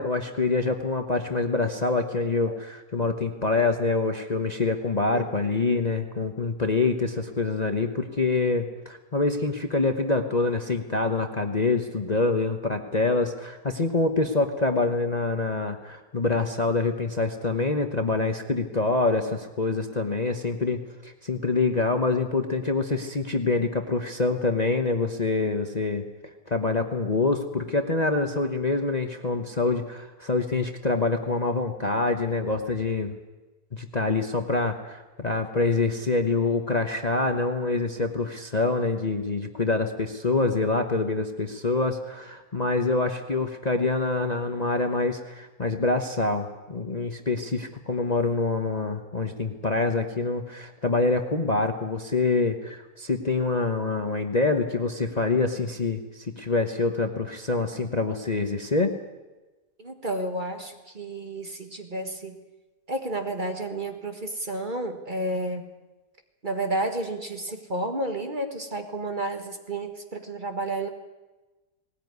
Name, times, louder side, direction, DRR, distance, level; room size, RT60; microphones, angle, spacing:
voice 1, 0.0-26.0 26.5-33.1 33.7-58.9, left 3 dB, 30° left, 5 dB, 1.1 m, -26 dB
voice 2, 5.1-5.8 59.8-62.4 62.9-65.7 66.4-70.9, right 1 dB, 30° right, 5 dB, 1.6 m, -31 dB
19.0 x 19.0 x 9.5 m, 1.2 s
omnidirectional pair, 1.7 m